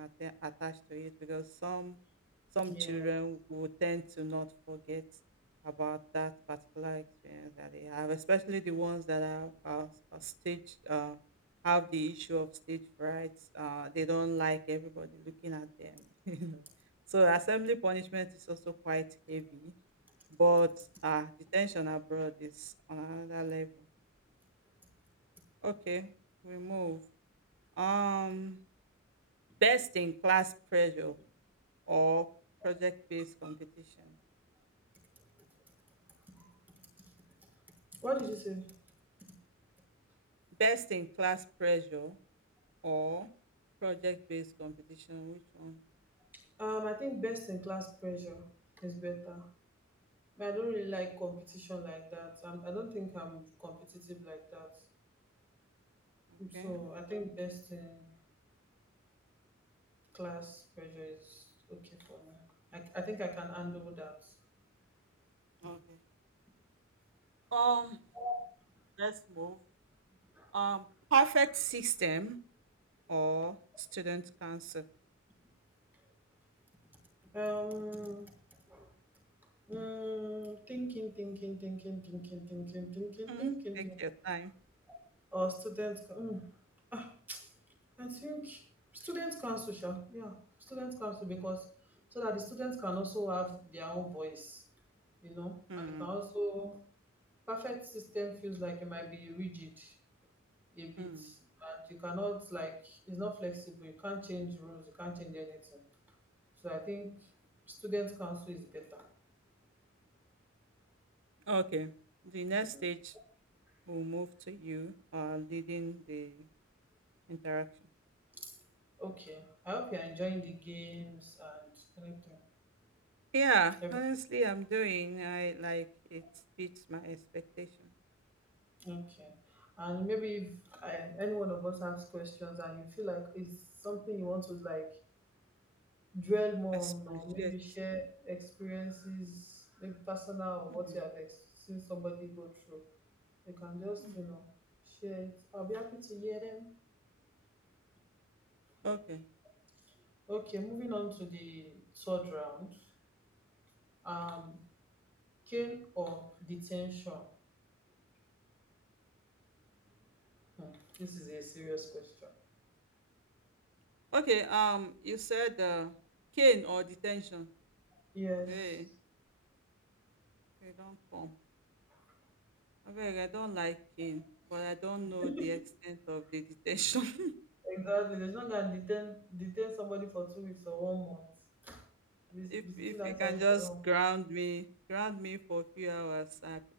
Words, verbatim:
atta- attached to it because some some Yeah. children will tend to not forget about that particular experience that they have, especially the ones that are, uh, are stage uh, have the issue of stage fright. Uh, they don't like everybody looking at them. You know. So assembly punishment is also quite heavy, but uh, detention abroad is on another level. Okay, we move. Um, best in class pressure or project based competition. What did you say? Best in class pressure or project based competition. Which one? Um, I think best in class pressure is better. But I don't really like competition like that. I'm, I don't think I'm competitive like that. Okay. So I think best in class pressure is okay for me. I, I think I can handle that. Okay. Um, let's move. Um, perfect system or student council. Um, mm, thinking, thinking, thinking, thinking, thinking, thinking, Hmm, thinking, take thinking. your time. Or student. Mm, ah, I think student council, sha. Yeah, student council because so that the students can also have their own voice, you know, and it can Hmm. also perfect system feels like it might be rigid a bit, Hmm. and you cannot like it's not flexible. You can't change rules. You can't change anything. So I think student council is better. Okay. The next stage will move to you, uh, leading the interaction. Okay, I hope you're enjoying the games and anything. Yeah, Every- honestly, I'm doing. I like it beats my expectation. Okay, and maybe if I, any one of us has questions and you feel like it's something you want to like dwell more on or maybe Expatiate. share experiences, maybe personal or what you have ex- seen somebody go through, you can just, you know, share it. I'll be happy to hear them. Okay. Okay, moving on to the third round. Um, cane or detention? Hmm, this is a serious question. Okay. Um, you said uh, cane or detention. Yes. Hey, they don't come. I beg, I don't like cane, but I don't know the extent of the detention. Exactly. There's not gonna detain detain somebody for two weeks or one month. Be, be if if still you can outside for just long. ground me, ground me for a few hours, I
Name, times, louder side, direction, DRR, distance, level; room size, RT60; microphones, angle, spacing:
voice 1, 0.0-2.0 2.5-5.0 5.6-11.2 11.6-13.3 13.5-16.6 17.1-19.7 20.4-20.7 21.0-23.7 25.6-26.1 26.4-27.0 27.8-28.6 29.6-31.2 31.9-32.3 32.6-33.6 34.0-34.1 40.6-42.2 42.8-43.3 43.8-44.7 45.1-45.8 56.5-56.8 65.6-66.0 67.5-68.0 69.0-69.6 70.5-70.8 71.1-72.4 73.1-73.6 73.9-74.8 83.3-84.5 95.7-96.1 101.0-101.3 111.5-111.9 112.2-113.1 113.9-116.5 117.3-117.7 123.3-125.8 126.1-126.2 126.6-127.7 137.1-137.5 140.7-141.0 144.0-144.2 148.8-149.2 164.1-165.9 166.4-167.5 168.5-168.9 170.6-171.3 172.9-174.2 174.5-175.6 175.8-177.3 182.5-182.9 183.2-186.6, right 3 dB, 65° right, 14 dB, 1.2 m, -33 dB
voice 2, 2.7-3.1 36.4-36.5 38.0-38.7 46.3-48.4 48.8-49.5 50.4-54.7 56.4-58.1 60.1-62.4 62.7-64.3 68.1-68.4 70.4-70.5 77.3-78.3 78.7-78.9 79.7-83.9 85.3-86.5 86.9-87.5 88.0-88.6 88.9-91.7 92.1-94.6 95.2-96.8 97.5-99.9 100.7-105.8 106.6-107.3 107.7-109.1 112.7-112.8 118.4-118.5 119.0-122.4 123.8-124.0 128.8-135.0 136.1-142.8 143.5-144.5 144.9-146.7 150.3-152.8 154.0-154.6 155.5-157.3 160.6-162.3 168.1-168.8 171.9-172.0 175.2-175.6 177.6-181.3 181.6-181.8 182.3-183.8, right 1 dB, 10° right, 4 dB, 5.9 m, -40 dB
29.0 x 12.5 x 2.3 m, 0.40 s
head